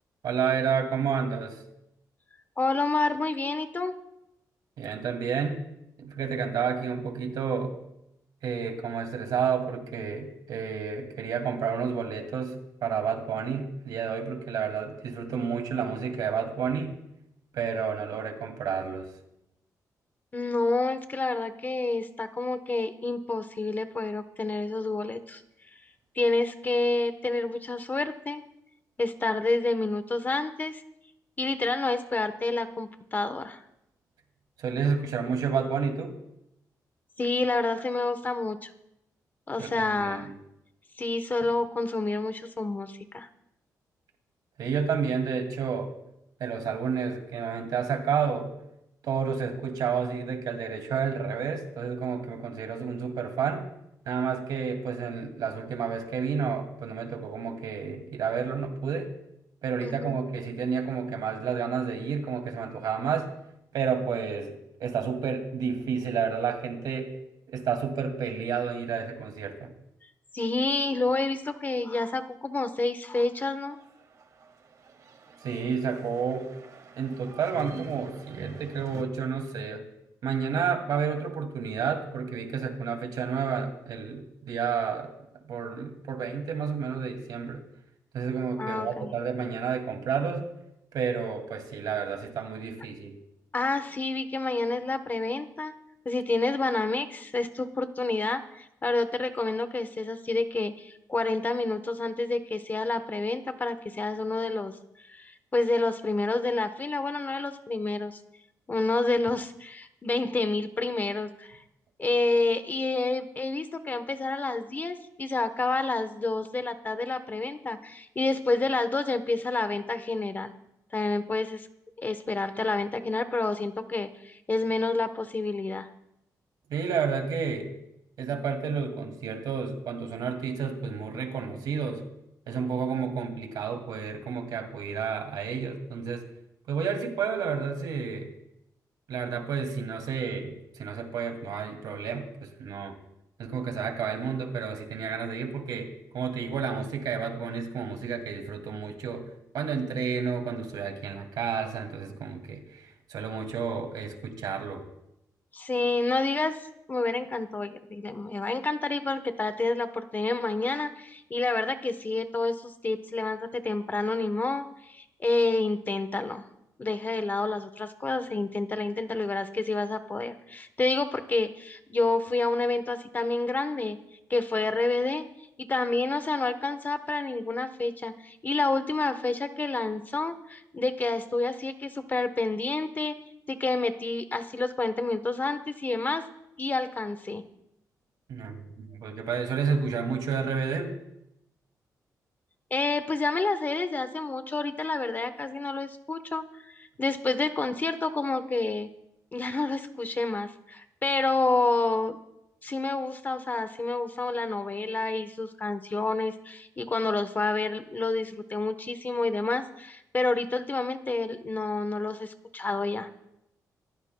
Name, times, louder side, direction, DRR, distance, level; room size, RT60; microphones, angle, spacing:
voice 1, 0.2-1.6 4.8-5.6 6.0-7.8 8.4-17.0 17.5-19.1 34.6-36.1 39.6-40.3 44.6-45.9 46.4-48.5 49.0-53.7 54.1-59.1 59.6-63.3 63.7-64.5 64.8-67.1 67.5-69.7 75.4-76.5 77.0-79.8 80.2-85.1 85.4-87.6 88.1-90.5 90.9-93.2 126.7-127.7 128.2-132.0 132.5-136.2 136.7-138.3 139.1-142.3 142.6-142.9 143.4-145.9 146.1-149.2 149.5-154.8 188.3-191.0, right 6 dB, 85° right, 5 dB, 2.3 m, -30 dB
voice 2, 2.6-3.9 20.3-25.4 26.2-28.4 29.0-30.8 31.4-33.6 37.2-38.7 39.5-40.3 41.0-43.3 59.8-60.1 70.3-73.8 88.6-89.1 93.5-95.7 96.0-104.7 105.1-108.2 108.7-111.6 112.0-120.5 120.9-121.7 122.0-125.9 155.5-156.6 156.9-166.4 166.8-174.0 174.3-175.2 175.7-183.1 183.5-186.2 186.6-187.4 192.7-198.9 199.3-202.2 202.6-213.1, left 3 dB, 25° left, 10 dB, 1.0 m, -29 dB
sound 1, 73.4-79.0, right 5 dB, 55° right, 1.8 m, -45 dB
27.0 x 15.0 x 2.2 m, 0.83 s
cardioid pair, 115°, 7 cm